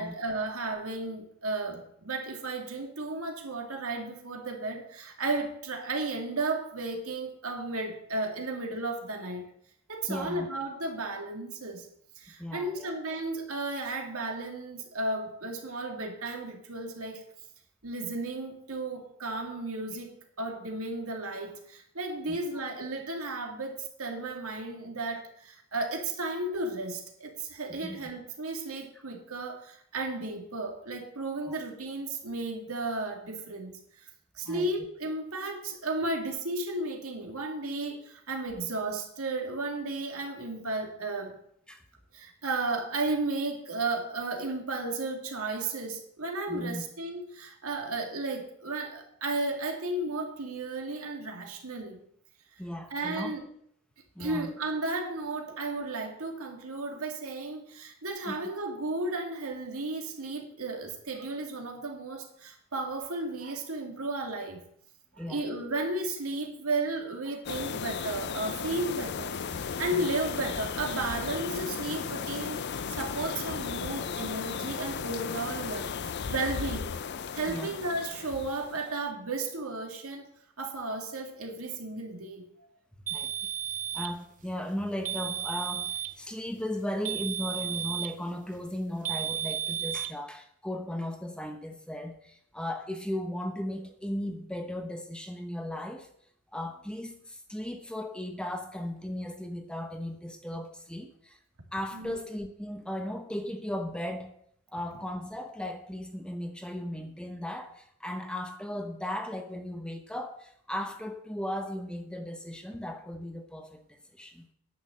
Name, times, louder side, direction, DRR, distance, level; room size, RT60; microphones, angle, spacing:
voice 1, 0.0-9.4 9.9-11.9 12.2-17.2 17.8-33.7 34.3-41.4 42.1-52.0 52.9-53.5 54.2-64.6 65.2-76.9 77.3-80.3 80.6-82.5 101.9-102.2, right 2 dB, 75° right, 3 dB, 2.1 m, -34 dB
voice 2, 10.1-10.5 12.4-12.9 22.3-22.4 27.7-28.0 31.4-31.6 34.4-34.7 41.7-41.8 46.5-46.8 52.6-53.3 54.2-54.5 58.3-58.4 65.2-65.4 69.9-70.1 77.5-77.7 83.0-83.3 83.9-96.1 96.5-101.4 101.7-104.3 104.7-114.5, left 1 dB, 5° left, 6 dB, 0.8 m, -36 dB
sound 1, 67.4-79.0, left 6 dB, 50° left, 0.5 m, -35 dB
sound 2, 83.1-84.2 85.1-86.2 87.1-88.2 89.1-90.1, right 10 dB, 35° right, 0.5 m, -33 dB
10.0 x 6.3 x 7.3 m, 0.68 s
head